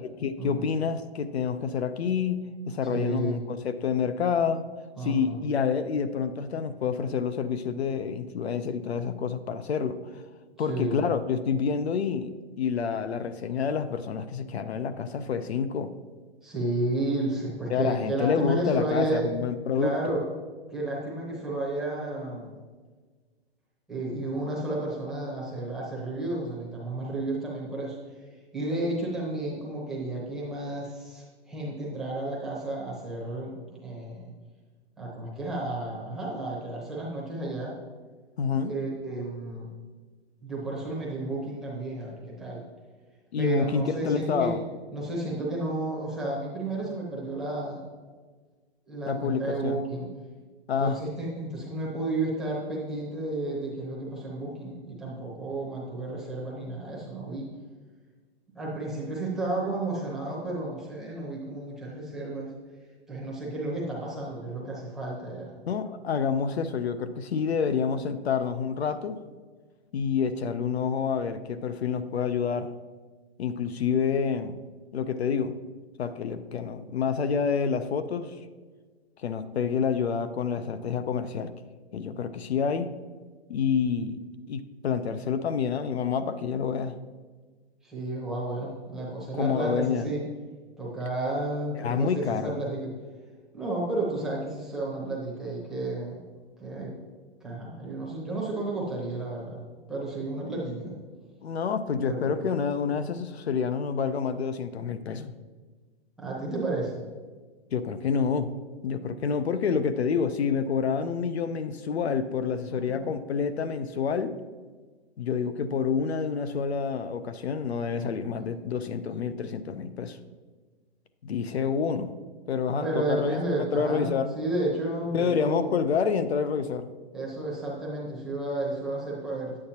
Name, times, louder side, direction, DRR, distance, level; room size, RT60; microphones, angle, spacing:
voice 1, 0.2-2.4 2.7-4.7 5.0-10.0 10.6-12.3 12.6-15.9 17.7-19.9 38.4-38.7 43.3-44.6 49.1-49.8 50.7-51.0 65.7-69.2 69.9-72.7 73.4-74.6 74.9-75.6 76.0-78.3 79.2-81.5 81.9-82.9 83.5-84.2 84.5-87.0 89.3-90.1 91.8-92.6 101.4-105.3 107.7-108.5 108.8-114.4 115.2-120.2 121.2-122.1 122.5-124.4 125.1-126.9, left 6 dB, 75° left, 11 dB, 0.7 m, -28 dB
voice 2, 2.8-3.4 5.0-5.4 10.6-11.0 16.4-19.3 19.7-20.2 20.7-22.5 23.9-28.0 28.5-34.3 35.0-37.8 38.6-39.7 40.4-42.6 43.4-44.5 44.9-47.8 48.9-50.1 50.8-57.5 58.6-62.5 63.1-65.6 87.8-90.2 90.8-92.9 93.5-96.2 96.6-96.9 97.4-99.6 99.9-101.0 102.0-102.5 106.2-107.0 112.7-113.0 118.3-118.5 122.8-125.7 127.1-129.5, right 2 dB, ahead, -6 dB, 0.7 m, -32 dB
9.3 x 8.7 x 2.8 m, 1.4 s
hypercardioid pair, 165°, 32 cm